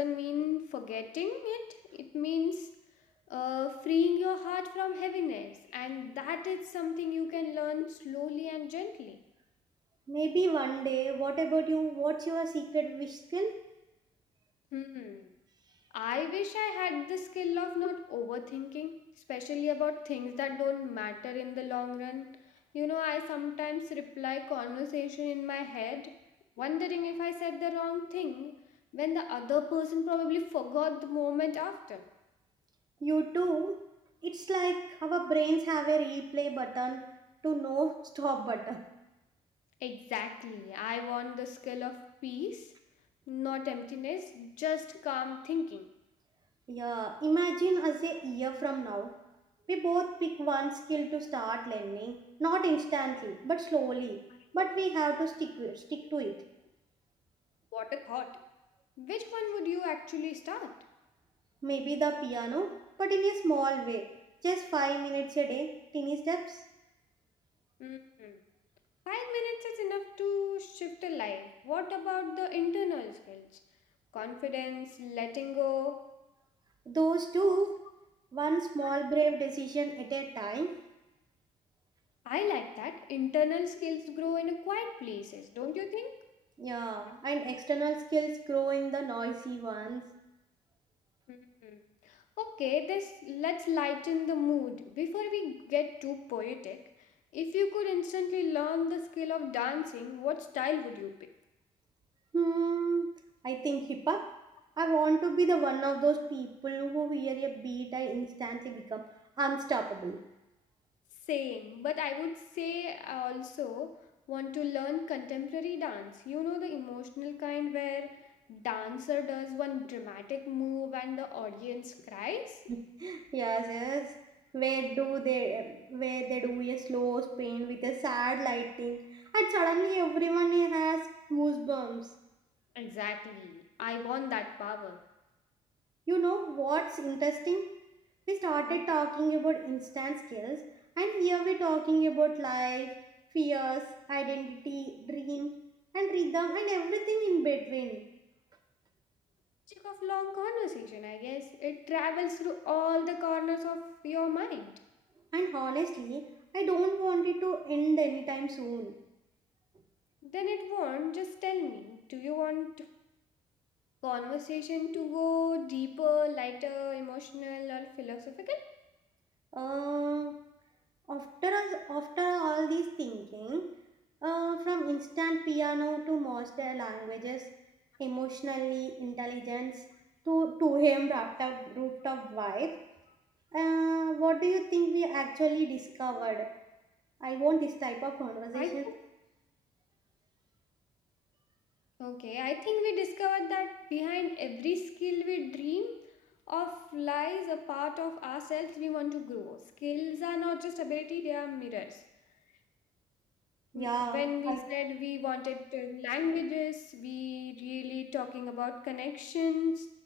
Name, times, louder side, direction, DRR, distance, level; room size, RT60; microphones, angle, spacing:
voice 1, 0.0-1.6 2.0-2.7 3.3-9.2 14.7-15.3 15.9-19.0 19.3-22.3 22.7-26.1 26.6-28.5 28.9-32.0 39.8-42.7 43.3-45.9 57.7-58.3 59.0-60.7 67.8-68.4 69.1-73.5 74.1-76.0 77.4-77.6 78.8-78.9 82.3-86.1 91.3-96.8 97.3-101.2 111.3-113.9 114.3-118.2 118.5-122.5 132.7-135.0 138.7-138.8 149.8-154.7 160.2-162.9 164.0-168.6 186.2-186.3 188.5-188.9 192.0-196.0 196.5-202.0 203.7-209.9, left 9 dB, 90° left, 7 dB, 0.7 m, -34 dB
voice 2, 10.1-13.6 33.0-33.8 34.2-37.0 37.4-38.8 46.7-49.1 49.7-54.2 54.5-56.3 61.6-62.7 63.0-64.1 64.4-66.6 76.9-77.8 78.3-80.7 86.6-90.1 102.3-103.1 103.4-104.3 104.8-109.0 109.4-110.2 122.7-124.1 124.5-132.1 136.1-137.7 138.3-140.6 141.0-142.9 143.3-145.5 145.9-148.0 155.3-156.3 156.5-158.9 169.5-170.3 171.1-173.7 174.2-177.5 178.0-179.8 180.3-182.8 183.5-186.5 187.2-188.8 203.7-204.6, right 4 dB, 30° right, 6 dB, 0.9 m, -31 dB
6.5 x 4.4 x 6.0 m, 0.97 s
cardioid pair, 90°, 13 cm